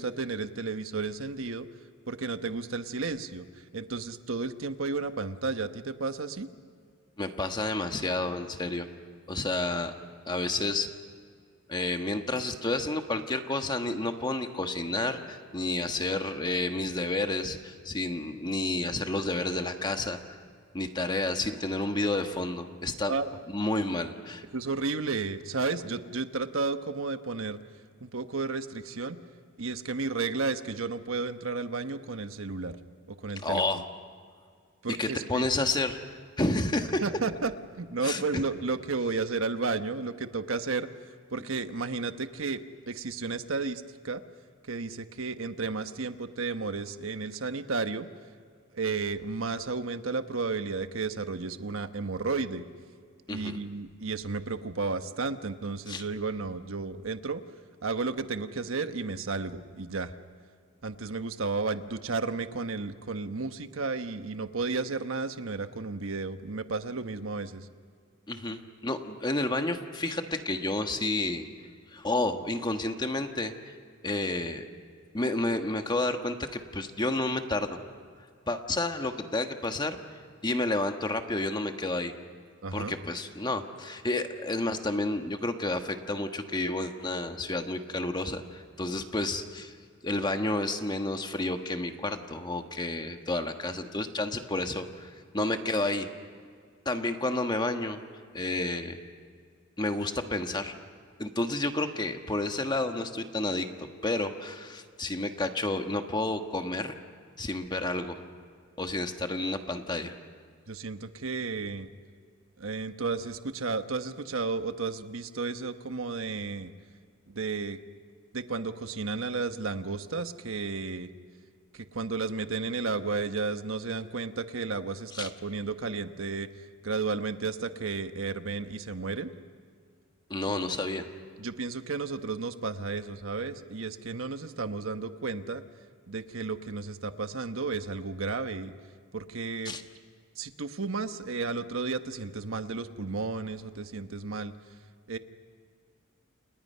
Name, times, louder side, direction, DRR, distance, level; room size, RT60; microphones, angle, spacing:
voice 1, 0.0-1.7 2.1-6.5 23.1-23.3 24.5-27.6 28.0-29.2 29.6-32.8 33.1-33.8 34.8-35.5 37.0-40.9 41.3-44.2 44.7-48.1 48.7-52.6 53.3-57.4 57.8-60.1 60.8-67.7 82.6-83.0 95.4-95.5 110.7-111.9 112.6-116.7 117.3-117.8 118.3-121.1 121.7-126.5 126.8-129.3 130.5-130.6 131.4-135.6 136.1-138.7 139.1-139.8 140.4-144.5 145.1-145.2, right 4 dB, 90° right, 9 dB, 1.1 m, -33 dB
voice 2, 7.2-8.9 9.3-9.9 10.3-10.9 11.7-20.4 20.7-23.1 23.5-24.4 33.4-33.8 35.0-36.0 36.4-37.0 38.0-38.2 53.3-53.6 55.9-56.0 68.3-71.5 71.9-73.7 74.0-74.6 75.1-77.8 78.5-80.0 80.4-82.1 82.7-89.7 90.0-96.1 96.8-98.0 98.3-99.0 99.8-100.7 101.2-107.0 107.4-108.2 108.8-110.1 125.1-125.3 130.3-131.1 139.6-139.8, left 2 dB, 20° left, 6 dB, 1.4 m, -30 dB
29.5 x 29.0 x 5.6 m, 2.1 s
head